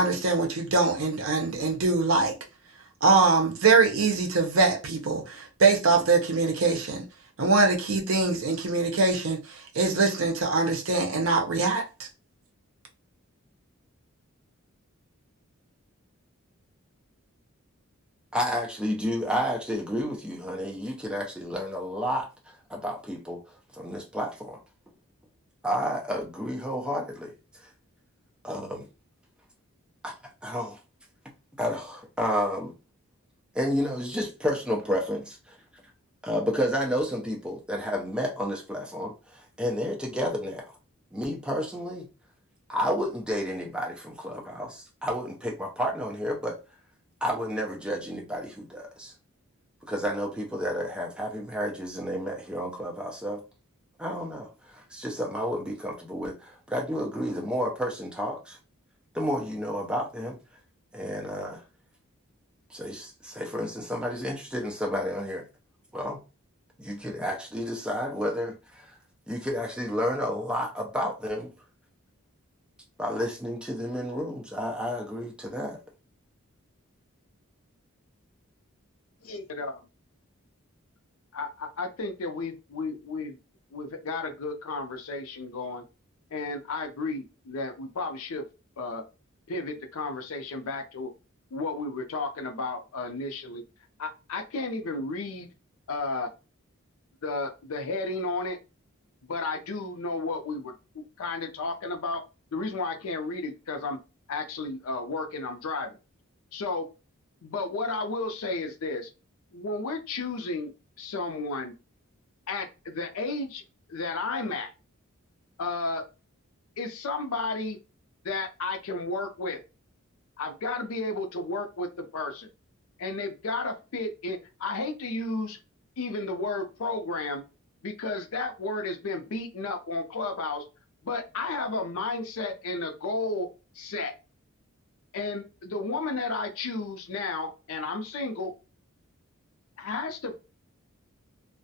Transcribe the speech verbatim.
understand what you don't and, and, and do like. Um, very easy to vet people based off their communication. And one of the key things in communication is listening to understand and not react. I actually do. I actually agree with you, honey. You can actually learn a lot about people from this platform. I agree wholeheartedly. Um, I, I don't, I don't, um, and you know, it's just personal preference, uh, because I know some people that have met on this platform and they're together now. Me personally, I wouldn't date anybody from Clubhouse. I wouldn't pick my partner on here, but I would never judge anybody who does, because I know people that are, have happy marriages and they met here on Clubhouse. So I don't know. It's just something I wouldn't be comfortable with. But I do agree, the more a person talks, the more you know about them. And uh, say, say, for instance, somebody's interested in somebody on here. Well, you could actually decide whether you could actually learn a lot about them by listening to them in rooms. I, I agree to that. And, uh, I, I think that we we we we've got a good conversation going, and I agree that we probably should uh, pivot the conversation back to what we were talking about uh, initially. I, I can't even read uh, the the heading on it, but I do know what we were kind of talking about. The reason why I can't read it because I'm actually uh, working, I'm driving. So, but what I will say is this. When we're choosing someone at the age that I'm at, uh, is somebody that I can work with. I've got to be able to work with the person, and they've got to fit in. I hate to use even the word program because that word has been beaten up on Clubhouse, but I have a mindset and a goal set. And the woman that I choose now, and I'm single, has to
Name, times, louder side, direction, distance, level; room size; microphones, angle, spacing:
voice 1, 0.0-2.3 3.0-7.0 7.4-12.1, right 3 dB, 70° right, 0.6 m, -23 dB
voice 2, 18.3-24.6 25.6-27.7 28.4-28.9 30.0-30.2 30.4-30.8 31.5-32.8 33.5-35.6 36.2-40.8 41.1-42.1 42.7-46.6 47.2-49.1 49.9-53.4 54.0-58.6 59.1-60.4 60.9-61.6 62.7-65.4 65.9-66.2 66.8-69.0 69.3-71.5 73.0-75.8, equal, 5° right, 0.5 m, -31 dB
voice 3, 79.2-79.8 81.3-83.4 83.7-85.9 86.3-88.4 88.8-89.0 89.5-91.1 91.5-93.6 94.0-95.5 95.9-96.3 97.2-98.6 99.3-102.2 102.5-104.0 104.3-106.0 106.5-106.9 107.4-109.1 109.5-110.7 111.0-111.7 112.5-113.6 113.9-114.7 115.6-116.0 116.8-117.8 118.2-119.6 120.4-122.5 123.0-125.6 126.0-127.4 127.8-130.6 131.0-133.5 133.7-134.1 135.1-138.5 139.8-140.5, left 3 dB, 75° left, 0.5 m, -32 dB
2.4 x 2.1 x 2.7 m
head